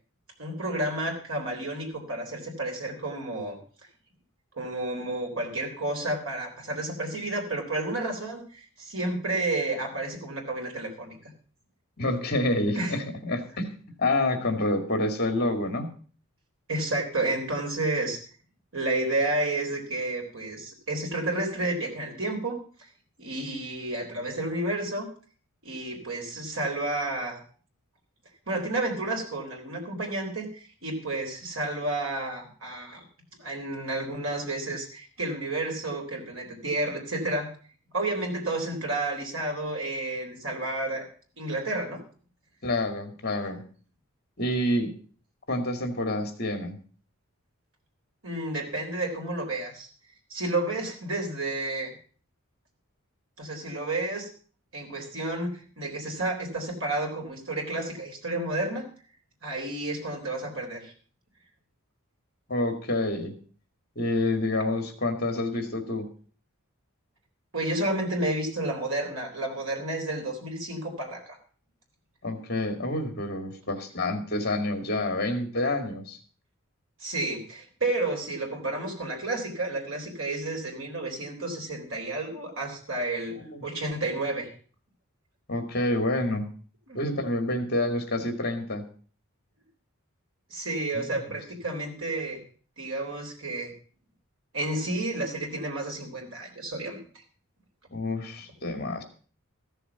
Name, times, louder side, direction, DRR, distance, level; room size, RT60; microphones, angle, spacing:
voice 1, 0.4-3.6 4.6-11.2 12.8-13.0 16.7-18.2 18.7-22.6 23.2-25.1 25.6-27.4 28.5-33.0 33.4-37.5 37.9-41.0 41.4-42.0 48.2-49.9 50.3-51.9 53.4-54.3 54.7-58.8 59.4-60.9 67.5-71.4 77.0-83.3 83.6-84.5 86.9-87.0 90.5-92.4 92.8-93.7 94.5-97.0, right 2 dB, 70° right, 2 dB, 3.7 m, -31 dB
voice 2, 12.0-13.7 14.0-15.9 42.6-43.6 44.4-44.9 45.5-46.8 62.5-63.4 64.0-66.1 72.2-76.2 83.3-83.6 85.5-86.5 86.9-88.8 91.1-91.2 97.9-99.0, left 1 dB, 45° left, 7 dB, 2.2 m, -28 dB
14.5 x 7.1 x 7.0 m, 0.42 s
head